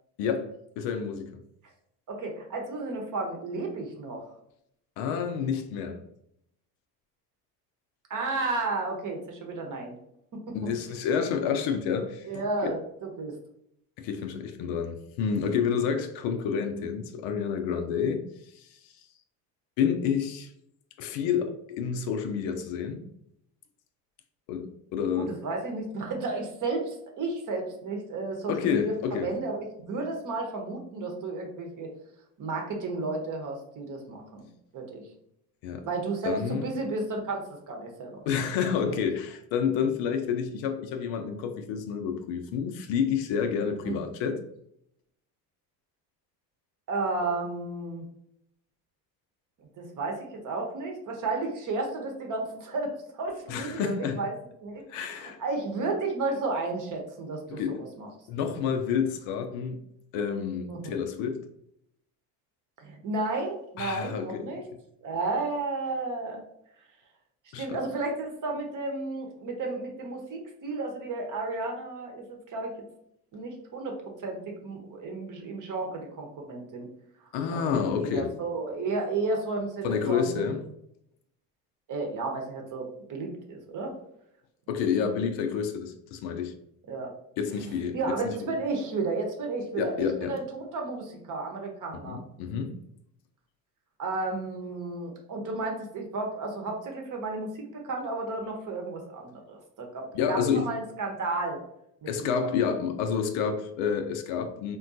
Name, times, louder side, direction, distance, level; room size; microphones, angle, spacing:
voice 1, 0.2-0.5 0.8-1.4 5.0-6.0 10.5-12.3 14.0-18.2 18.6-18.8 19.8-20.5 21.0-23.0 24.5-25.3 28.5-29.3 35.6-35.8 36.2-36.7 38.3-44.4 53.5-54.2 54.9-55.4 57.5-57.8 58.3-59.8 60.1-61.4 63.8-64.4 67.5-67.7 77.3-78.3 79.8-80.6 84.7-86.5 87.4-88.2 88.4-88.5 89.8-90.3 92.0-92.7 100.1-100.7 102.1-104.8, left 7 dB, 65° left, 0.6 m, -29 dB
voice 2, 2.1-4.2 8.1-10.0 10.3-10.6 12.2-13.4 25.1-28.9 29.2-31.9 32.4-34.5 34.7-35.0 35.8-38.2 38.9-39.0 43.8-43.9 46.9-48.0 49.8-54.3 54.6-58.1 60.7-61.0 62.8-64.6 65.0-66.4 67.6-72.7 73.3-76.9 77.5-80.6 81.9-83.9 86.9-87.1 87.9-92.2 94.0-101.6 102.0-102.5, right 3 dB, 40° right, 0.9 m, -33 dB
3.6 x 2.2 x 2.6 m
hypercardioid pair, 80°, 48 cm